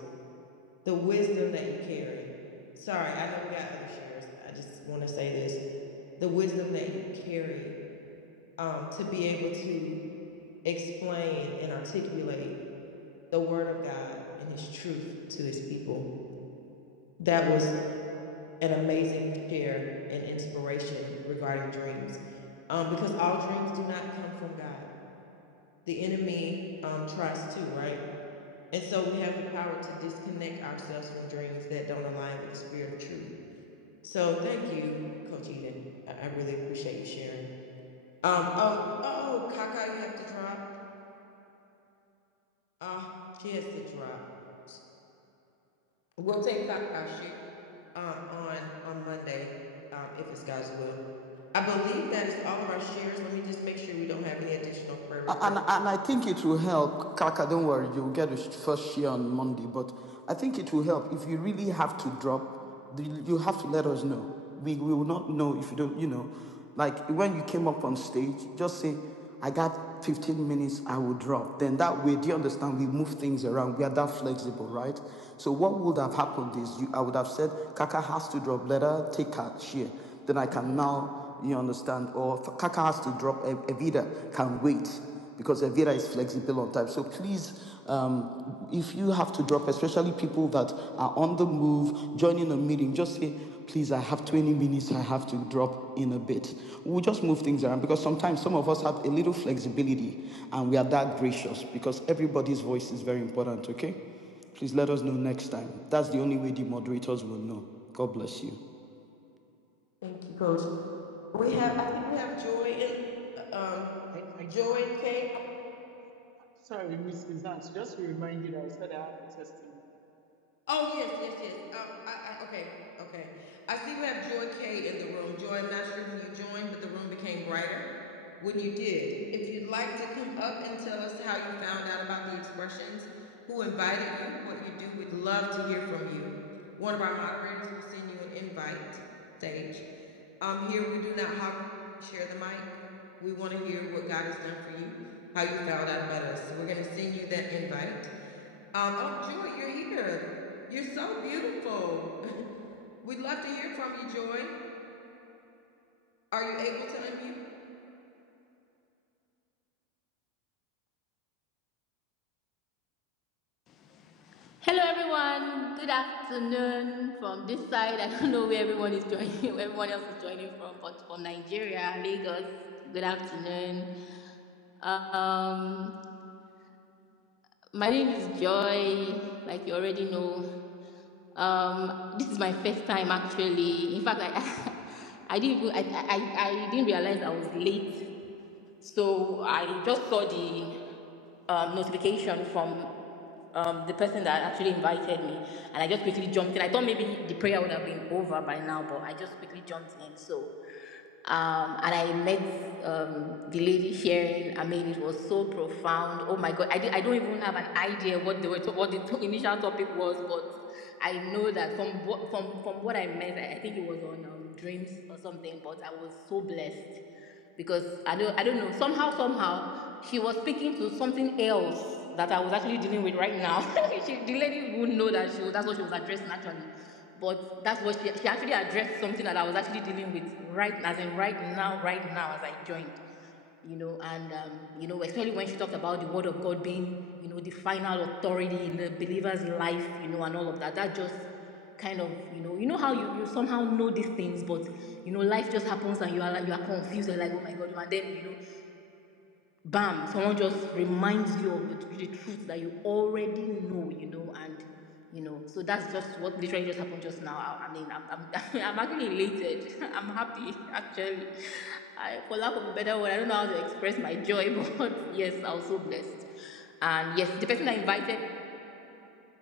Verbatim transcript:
the wisdom that you carry. Sorry, I know we got other shares. I just want to say this. The wisdom that you carry um, to be able to explain and articulate the Word of God and His truth to His people. That was an amazing share and inspiration regarding dreams. Um, because all dreams do not come from God. The enemy um, tries to, right? And so we have the power to disconnect ourselves from dreams that don't align with the spirit of truth. So thank you, Coach Eden. I, I really appreciate you sharing. Um, oh, oh, Kaka, you have to drop. Ah, uh, she has to drop. We'll take Kaka's share um, on, on Monday, um, if it's God's will. I believe that is all of our shares. Let me just make sure we don't have any additional prayer. And, and I think it will help. Kaka, don't worry, you'll get the first share on Monday. But I think it will help if you really have to drop. You have to let us know. We, we will not know if you don't, you know. Like when you came up on stage, just say, I got fifteen minutes, I will drop. Then that way, do you understand? We move things around. We are that flexible, right? So what would have happened is you, I would have said, Kaka has to drop. Let her take her share. Then I can now... You understand? Or Kaka has to drop. Evita can wait because Evita is flexible on time. So please, um, if you have to drop, especially people that are on the move, joining a meeting, just say, please, I have twenty minutes. I have to drop in a bit. We'll just move things around because sometimes some of us have a little flexibility and we are that gracious because everybody's voice is very important, okay? Please let us know next time. That's the only way the moderators will know. God bless you. Thank you, Coach. We have, I think we have Joy and um, Joy and Kate. Sorry, Missus Nance, just to remind you that I said I have a testimony. Oh yes, yes, yes. Um, I, I, okay, okay. I see we have Joy Kate in the room. Joy, I'm not sure when you joined, but the room became brighter when you did. If you'd like to come up and tell us how you found out about the expressions, who invited you, what you do, we'd love to hear from you. One of our moderators will send you an invite, Sage. Um, here we do not hop, share the mic. We want to hear what God has done for you, how you found out about us. So we're going to send you that invite. Um, oh, Joy, you're here. You're so beautiful. We'd love to hear from you, Joy. Are you able to unmute? Hello everyone, good afternoon from this side. I don't know where everyone is joining, where everyone else is joining from, but from Nigeria, Lagos, good afternoon. Um, my name is Joy, like you already know. Um, this is my first time actually. In fact, I, I didn't even, I, I, I didn't realize I was late. So I just saw the um, notification from Um, the person that actually invited me, and I just quickly jumped in. I thought maybe the prayer would have been over by now, but I just quickly jumped in. So, um, and I met um, the lady sharing. I mean, it was so profound. Oh my God, I, did, I don't even have an idea what the what the initial topic was, but I know that from from from what I met, I think it was on um, dreams or something. But I was so blessed because I don't I don't know somehow somehow she was speaking to something else that I was actually dealing with right now. she, the lady wouldn't know that she was, that's what she was addressing actually, but that's what she, she actually addressed something that I was actually dealing with right as in right now, right now as I joined, you know, and um, you know, especially when she talked about the Word of God being, you know, the final authority in the believer's life, you know, and all of that. That just kind of, you know, you know how you, you somehow know these things, but you know, life just happens and you are like you are confused and like, oh my God, and then you know. Bam, someone just reminds you of the, the truth that you already know, you know, and, you know, so that's just what literally just happened just now. I, I mean, I'm, I'm, I'm actually elated. I'm happy, actually. I, for lack of a better word, I don't know how to express my joy, but yes, I was so blessed. And yes, the person that invited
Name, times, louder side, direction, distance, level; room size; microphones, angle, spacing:
voice 1, 0.8-2.3 2.8-5.6 6.2-7.8 8.6-10.0 10.6-12.5 13.3-16.0 17.2-17.7 18.6-19.8 20.1-22.2 22.7-24.9 25.9-28.0 28.7-33.3 34.0-35.0 35.3-35.8 36.1-37.5 38.2-40.6 42.8-43.1 43.4-44.2 44.7-44.8 46.2-47.3 47.9-49.6 49.9-51.0 51.5-55.5 110.0-110.7 111.3-113.0 113.4-113.9 114.4-115.4 120.7-122.7 123.0-127.8 128.4-133.1 133.5-136.3 136.8-139.0 139.4-139.8 140.4-141.7 142.0-142.6 143.2-145.0 145.3-147.9 148.2-148.4 148.7-150.2 150.7-152.4 153.0-154.5 156.3-157.4, left 5 dB, 85° left, 1.2 m, -33 dB
voice 2, 55.3-59.9 60.3-62.4 62.9-64.3 64.6-66.4 66.8-69.0 69.4-69.8 70.0-79.9 80.3-81.1 81.4-85.0 85.4-104.0 104.6-107.6 107.9-108.6, right 1 dB, 5° right, 0.3 m, -29 dB
voice 3, 114.1-114.6 116.6-119.8, right 7 dB, 50° right, 0.7 m, -38 dB
voice 4, 164.3-172.5 172.8-174.3 174.8-175.9 177.7-180.6 181.4-188.1 188.8-190.9 191.5-192.9 193.5-202.5 202.8-210.4 210.7-216.8 217.2-226.7 227.2-232.9 233.6-236.9 237.2-241.1 241.8-248.4 249.6-254.6 255.1-266.0 266.4-268.2, left 6 dB, 30° left, 0.7 m, -31 dB
11.5 x 8.2 x 5.2 m
supercardioid pair, 150°, 0 cm